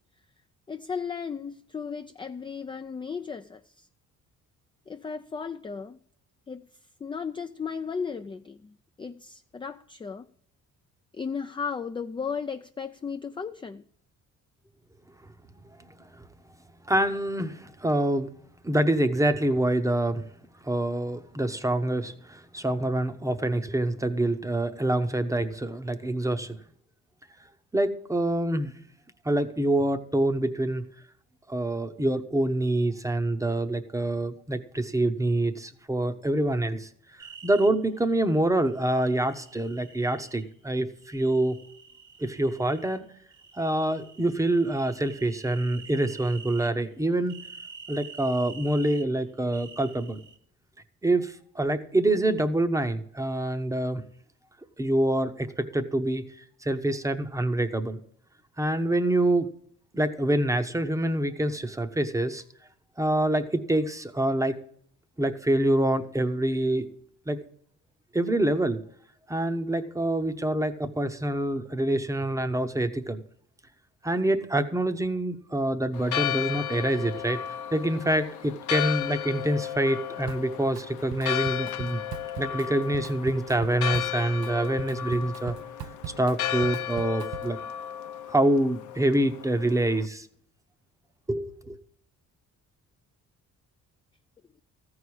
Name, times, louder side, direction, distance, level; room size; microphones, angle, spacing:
voice 1, 0.7-3.9 4.9-6.0 6.5-6.6 7.0-10.3 11.1-13.8, left 6 dB, 15° left, 0.3 m, -35 dB
voice 2, 16.8-18.3 18.6-20.2 20.6-26.6 27.7-28.7 29.2-30.9 31.5-36.9 37.4-41.6 42.2-43.0 43.6-47.3 47.9-50.2 51.0-54.0 54.8-56.3 56.6-58.0 58.6-59.5 59.9-62.4 63.0-64.6 65.2-66.9 67.3-67.4 68.1-68.8 69.3-73.2 74.0-77.4 77.7-82.0 82.4-85.6 86.2-87.6 88.3-90.3 91.3-91.8, right 1 dB, 10° right, 0.8 m, -26 dB
sound 1, 37.2-37.7 38.8-40.4 41.0-43.0 43.3-46.7 47.3-49.0 49.5-50.4, right 5 dB, 40° right, 1.1 m, -47 dB
Church bell, 75.9-90.0, left 11 dB, 75° left, 0.8 m, -34 dB
Drum kit, 80.3-80.8 81.1-87.6, right 11 dB, 75° right, 0.6 m, -41 dB
14.0 x 4.8 x 8.6 m
cardioid pair, 115°, 31 cm